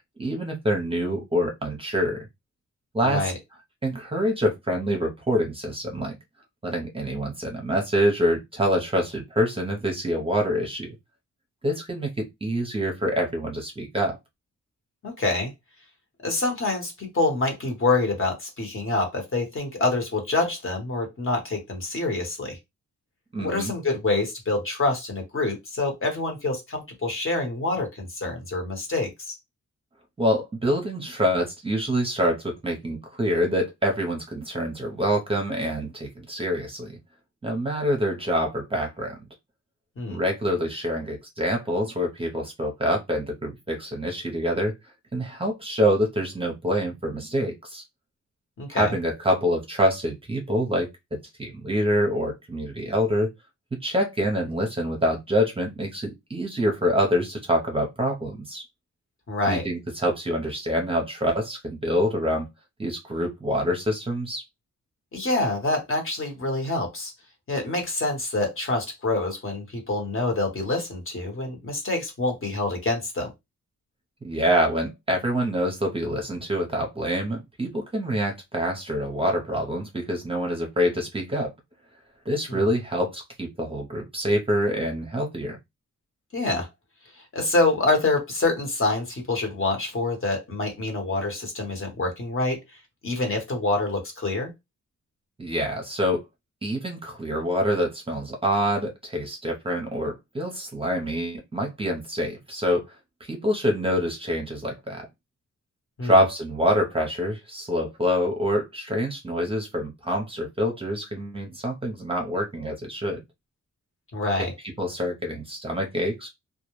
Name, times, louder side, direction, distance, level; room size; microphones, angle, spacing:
voice 1, 0.2-2.3 2.9-3.3 3.8-6.2 6.6-10.9 11.6-14.2 23.3-23.7 30.2-37.0 37.4-39.2 40.1-44.8 45.1-47.8 48.7-50.9 51.4-53.3 53.7-58.6 59.5-62.5 62.8-64.4 74.2-81.5 82.3-85.6 95.4-96.2 96.6-105.1 106.0-113.2 114.8-116.3, equal, 20° right, 0.6 m, -26 dB
voice 2, 3.0-3.3 15.0-15.5 16.2-22.6 23.4-29.3 40.0-40.2 48.6-48.9 59.3-59.7 65.1-67.1 67.5-73.3 82.5-82.7 86.3-86.7 87.3-92.6 93.0-94.5 106.0-106.1 114.1-114.5, left 2 dB, 45° left, 1.0 m, -26 dB
2.2 x 2.1 x 3.0 m
wide cardioid pair, 115°, 30 cm